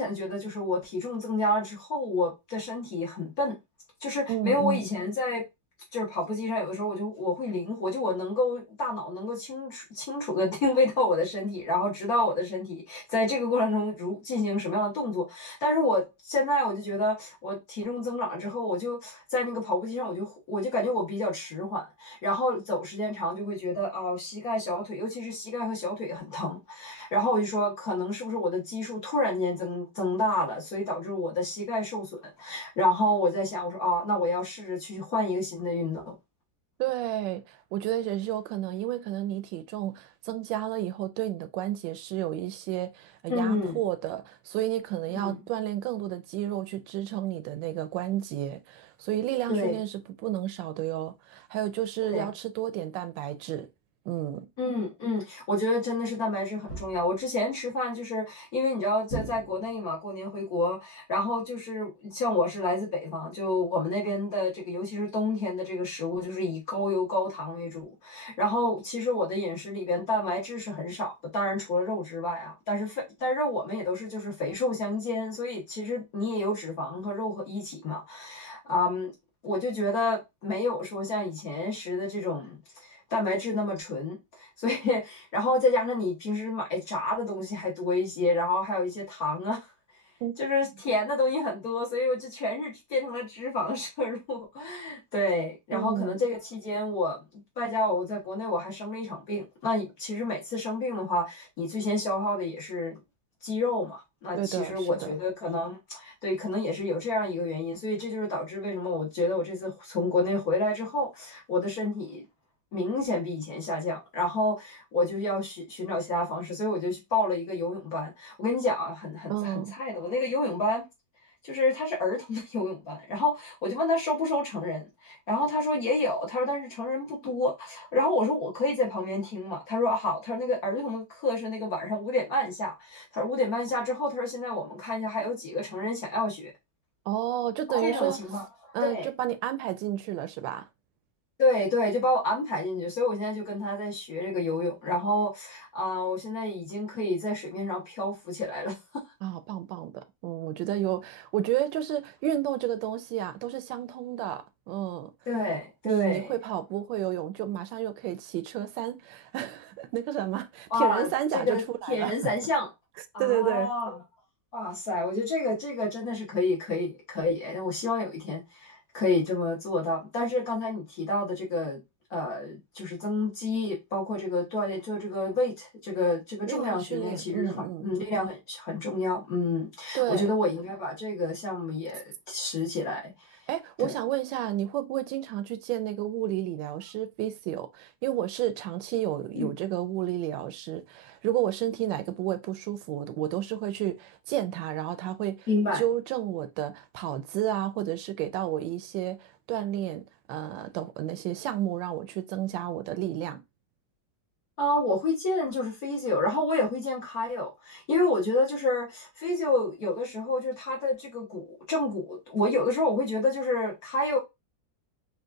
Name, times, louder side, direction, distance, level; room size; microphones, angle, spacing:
voice 1, 0.0-3.5 4.0-5.4 5.9-36.1 43.3-43.8 45.1-45.4 49.5-49.8 52.1-52.3 54.6-79.1 79.4-89.6 90.4-97.2 97.6-103.0 103.4-112.2 112.7-120.8 121.4-136.5 137.7-139.1 141.4-148.8 155.3-156.3 160.7-161.1 161.3-161.6 161.9-162.7 163.1-163.9 164.5-171.8 172.1-183.1 183.8-183.9 189.3-189.5 195.5-195.8 204.6-214.2, left 2 dB, 55° left, 1.6 m, -29 dB
voice 2, 4.3-4.8 36.8-53.7 54.1-54.5 90.2-90.3 95.7-96.2 104.3-105.1 119.3-119.8 137.1-138.2 138.7-140.7 149.2-155.1 155.8-162.1 163.2-163.7 176.5-177.9 179.9-180.3 183.5-203.4, right 13 dB, 80° right, 1.2 m, -31 dB
head impact on bathtub, 56.7-57.3 59.1-59.9, right 3 dB, 75° left, 2.2 m, -38 dB
5.7 x 2.4 x 2.5 m
omnidirectional pair, 2.1 m